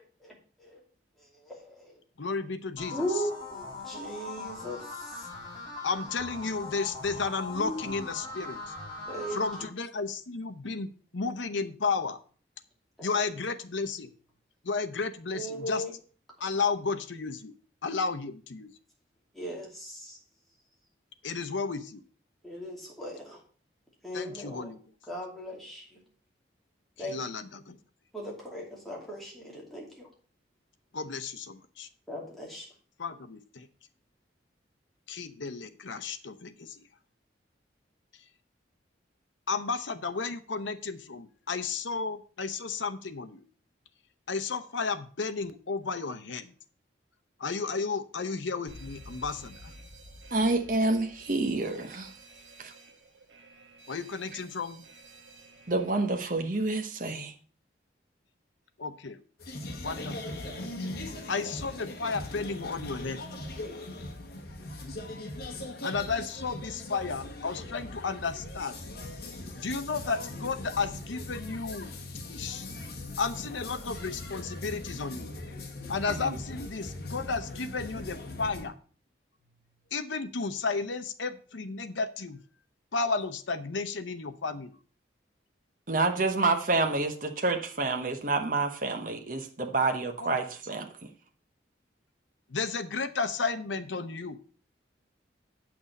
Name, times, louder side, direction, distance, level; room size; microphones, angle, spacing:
voice 1, 1.3-2.0 2.9-5.3 7.5-8.0 9.1-9.4 13.0-13.3 15.3-15.9 19.3-20.2 22.4-23.4 24.0-24.7 25.1-26.0 27.0-27.2 28.1-30.1 32.1-32.7, equal, ahead, 2.6 m, -38 dB
voice 2, 2.2-3.0 5.8-8.6 9.3-12.2 13.0-14.1 14.6-15.8 16.4-17.5 17.8-18.7 21.2-22.0 24.1-24.8 27.0-27.8 30.9-31.9 33.0-33.7 35.1-36.8 39.5-43.4 44.3-46.5 47.4-49.7 53.9-54.8 58.8-59.2 59.8-60.1 61.3-63.2 65.8-68.8 69.5-71.9 72.3-72.7 73.2-75.3 75.9-78.7 79.9-82.4 82.9-84.7 90.2-90.3 92.5-94.4, left 4 dB, 80° left, 0.8 m, -33 dB
sound 1, 2.8-9.6, left 3 dB, 25° left, 3.8 m, -40 dB
Alarm, 48.7-56.4, right 1 dB, 80° right, 1.5 m, -51 dB
voice 3, 50.3-52.1 52.6-52.7 55.7-57.3 76.1-76.4 85.9-91.1, right 3 dB, 45° right, 1.0 m, -28 dB
sound 2, 59.4-78.6, left 2 dB, 55° left, 1.5 m, -40 dB
8.4 x 6.1 x 5.3 m
head